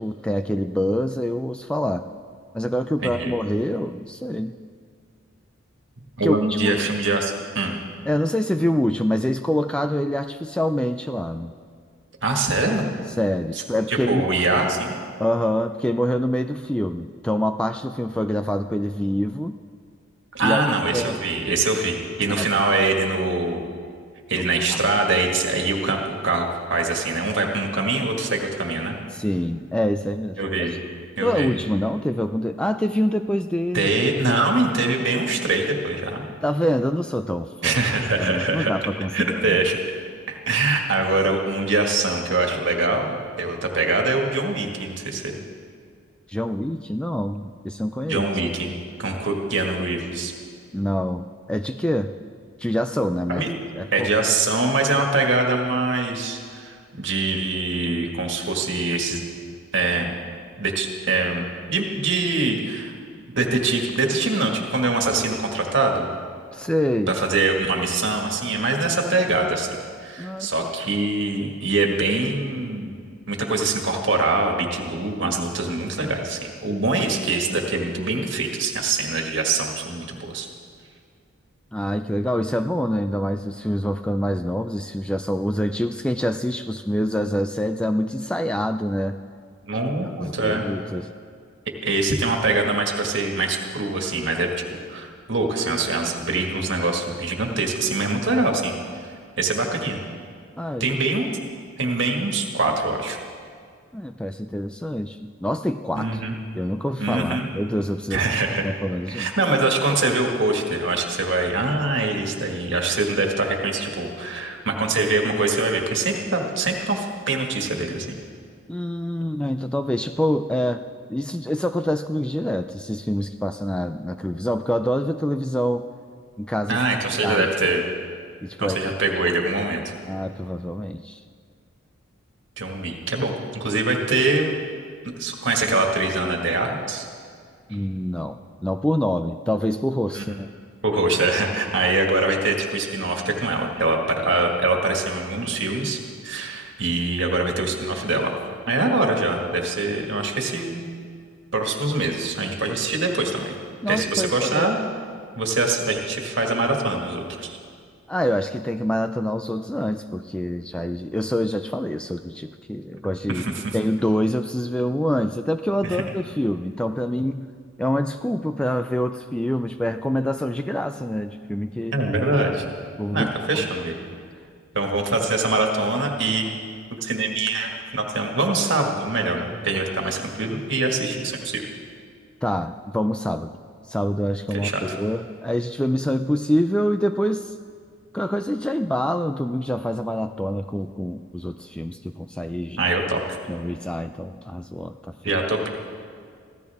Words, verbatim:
ou tem aquele buzz, aí eu ouço falar. Mas agora que o Brian É, morreu, não sei. Porque o ou de último. filme de ação. Hum. É, não sei se você viu o último, mas eles colocaram ele artificialmente lá, né? Ah, sério? Sério. Tipo, é porque Tipo, o ele. I A, assim? Aham, porque ele morreu no meio do filme. Então uma parte do filme foi gravado com ele vivo, e a Ah, não, esse eu outra. vi, esse eu vi. E no final é ele no. Ele na estrada, aí, ele- aí o, campo, o carro faz assim, né? Um vai para um caminho, o outro segue outro caminho, né? Sim, é isso aí mesmo. Eu vi, Não eu é o último, vi. não? Teve algum. de- Ah, teve um depois dele. Te... Não, e teve bem uns três depois já. Tá vendo? Eu não sou tão fã assim. Não dá pra considerar. Deixa. Agora, um de ação que eu acho legal, é outra pegada, é o John Wick, não sei se é John Wick? Não, esse eu não John conheço. Wick, com o Keanu Reeves. Não. É de quê? De ação, né? Mas é É de como? ação, mas é uma pegada mais de como se fosse esses é, det- é, de, de detetive, detetive não, tipo quando é um assassino contratado para Sei. fazer uma missão, assim, é mais nessa pegada, assim. Ah, Só que e é bem muita coisa assim corporal, beat loop, umas lutas muito legais, assim. O bom é isso, que esse daqui é muito bem feito, assim, as cenas de ação são muito boas. ai, que legal. Isso é bom, né? Ainda mais os filmes vão ficando mais novos. Esses filmes já são os antigos que a gente assiste, tipo, os primeiros zero zero sete, é muito ensaiado, né? As, Muito, as é. lutas. Esse tem uma pegada mais pra ser mais cru, assim, mas é tipo louco, assim, umas, umas brigas, uns negócios gigantescos, assim, mas é muito legal, assim. Esse é bacaninha. Ai, Tem bem, uns- tem bem uns quatro, eu acho. é, parece interessante. Nossa, tem quatro. Eu nunca ouvi falar. Meu Deus, eu preciso assistir, né, pelo menos um. Não, mas eu acho que quando você vê o pôster, eu acho que você vai, ah, é esse daí. Acho que você não deve estar reconhecendo, tipo, mas quando você vê alguma coisa, você vai ver, porque sempre tá, sempre tá, tem notícia dele, assim. Hum, é, então talvez. Tipo, é, isso, isso acontece comigo direto, esses filmes que passam na, na televisão, porque eu adoro ver televisão em casa Ah, então você já deve sentado. E, ter, tipo, então você já pegou ele em algum momento. ah, provavelmente. John Wick, que é bom. Inclusive vai ter, você conhece aquela atriz Ana de Armas? Não, não por nome, talvez por rosto, né? Poxa, aí agora vai ter tipo um spin-off que é com ela. Ela, a- ela apareceu em alguns filmes e agora vai ter o spin-off dela. Aí é agora já, deve ser, eu acho que esse próximos meses. A gente pode assistir depois também. Porque aí, se Nossa, você parece legal. gostar, você, ass- a gente faz a maratona dos outros. Ah, eu acho que tem que maratonar os outros antes, porque já, eu sou, eu já te falei, eu sou do tipo que eu gosto de. Tenho dois, eu preciso ver um antes. Até porque eu adoro ver filme. Então, pra mim, é uma desculpa pra ver outros filmes. Tipo, é recomendação de graça, né? De filme É que verdade. o povo Ah, não tá fechando, curte. amigo. Então vamos fazer essa maratona e o cineminha no final de semana. Vamos sábado, melhor, que a gente vai ficar mais tranquilo e assistir, se é possível. Tá, vamos sábado. Sábado eu acho que é uma Fechado. boa. Aí a gente vê Missão Impossível e depois, qualquer coisa a gente já embala. O domingo já faz a maratona com, com os outros filmes que vão sair. Já. Ah, eu topo. Não, ah, então arrasou, tá Já feito. topo.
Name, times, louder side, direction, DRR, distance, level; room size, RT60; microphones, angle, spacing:
voice 1, 0.0-2.0 2.5-4.5 6.2-6.8 8.1-11.5 13.2-14.3 15.2-19.6 20.4-20.7 20.9-21.2 22.3-22.5 24.3-24.5 24.7-24.9 29.1-30.7 31.2-33.9 34.3-34.4 36.4-37.8 38.2-39.6 46.3-48.2 50.7-52.1 52.6-53.4 53.8-54.1 66.5-67.2 70.2-70.7 81.7-89.2 90.2-91.1 100.6-100.9 103.9-106.2 106.5-108.3 108.6-109.3 118.7-120.8 121.1-125.9 126.4-126.8 127.2-127.4 128.4-128.9 130.1-131.2 137.7-140.5 153.8-154.7 158.1-163.5 163.7-167.5 167.8-172.0 173.0-173.7 182.4-183.5 183.9-187.6 188.1-192.8 193.5-195.1, equal, 5° left, 8 dB, 0.3 m, -25 dB
voice 2, 3.0-3.3 6.2-7.8 12.2-12.8 13.9-14.9 20.3-23.7 24.3-29.0 30.4-30.7 31.2-31.6 33.7-36.3 37.6-38.7 39.1-39.8 40.3-45.4 48.1-48.7 49.0-50.3 53.3-53.5 53.9-59.2 59.7-60.1 60.6-62.9 63.3-66.1 67.1-69.7 70.0-73.0 73.3-80.5 89.7-90.6 91.8-94.5 94.9-98.8 99.4-100.0 100.8-101.3 101.8-103.2 106.0-106.4 107.0-107.5 108.1-108.7 109.1-118.1 126.7-127.8 128.6-129.9 132.6-134.5 135.2-137.1 140.1-140.4 140.8-148.3 148.7-150.9 151.5-153.6 153.9-154.8 155.3-157.6 163.3-163.8 165.8-166.0 171.9-172.7 173.1-173.9 174.7-176.4 177.0-181.7 184.5-184.8 192.8-193.4 195.2-195.7, right 3 dB, 60° right, 2 dB, 1.8 m, -23 dB
24.5 x 15.5 x 3.5 m, 2.1 s
head